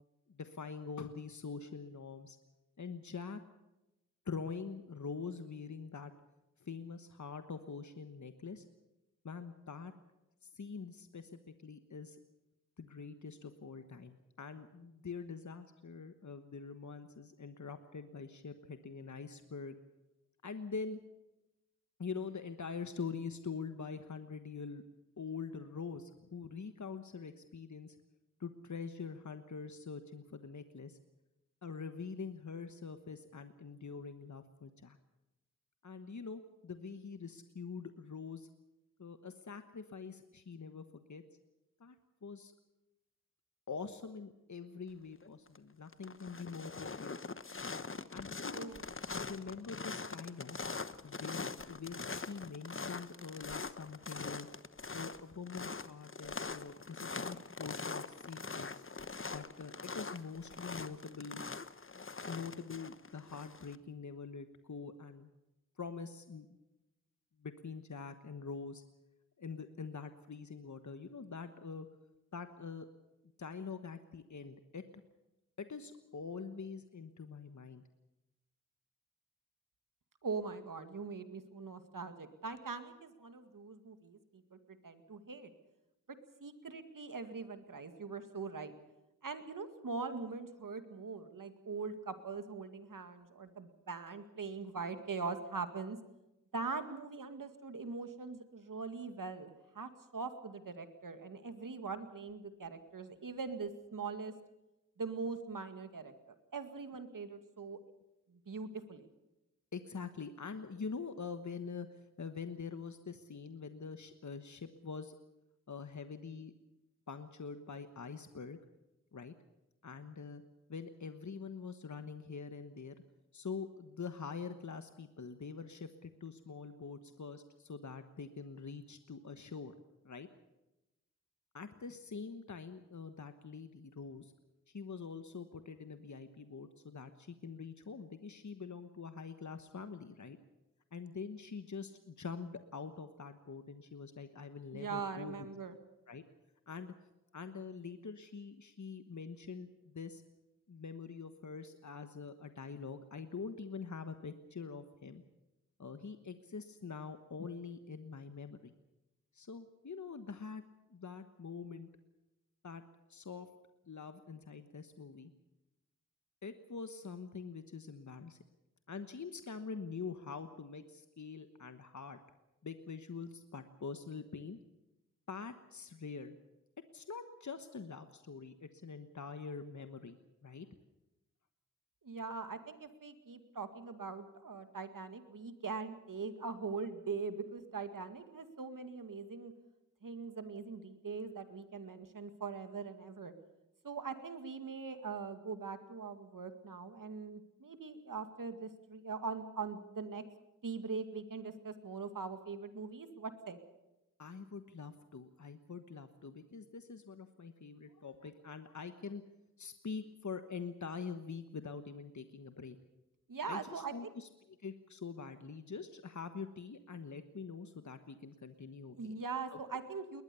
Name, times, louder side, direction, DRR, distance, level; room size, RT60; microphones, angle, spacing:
voice 1, 0.3-2.4 2.8-3.4 4.2-6.1 6.6-8.6 9.2-9.9 10.4-12.2 12.8-19.8 20.4-21.0 22.0-24.8 25.2-28.0 28.4-31.0 31.6-35.0 35.8-38.5 39.0-41.2 41.8-42.0 42.2-42.5 43.7-47.4 48.1-48.7 49.1-50.6 51.0-54.5 54.9-58.8 59.3-61.4 62.0-65.3 65.8-66.5 67.4-68.8 69.4-71.9 72.3-72.9 73.4-74.8 75.6-77.8 109.7-115.1 115.7-116.5 117.1-118.6 119.1-119.3 119.8-120.4 120.7-123.0 123.3-129.7 130.0-130.3 131.5-134.3 134.7-140.4 140.9-145.5 146.1-146.2 146.7-146.9 147.3-150.2 150.7-155.2 155.8-158.7 159.3-160.6 160.9-161.9 162.6-162.8 163.1-163.5 163.9-165.3 166.4-168.4 168.9-172.2 172.6-174.6 175.3-176.4 176.9-180.2 180.4-180.7 204.2-209.2 209.6-212.8 213.5-214.3 214.6-219.2 219.5-219.6, left 5 dB, 60° left, 9 dB, 1.3 m, -45 dB
sound 1, 45.2-45.6 45.9-63.8, left 4 dB, 40° left, 1.1 m, -43 dB
voice 2, 80.2-85.5 86.4-88.7 89.2-96.0 96.5-104.3 105.0-107.8 108.3-109.1 144.7-145.8 182.0-189.5 190.0-193.3 193.8-200.2 200.6-203.6 213.3-214.1 219.0-220.2, right 4 dB, 75° right, 9 dB, 2.1 m, -42 dB
20.5 x 20.5 x 7.0 m, 0.97 s
cardioid pair, 45°, 32 cm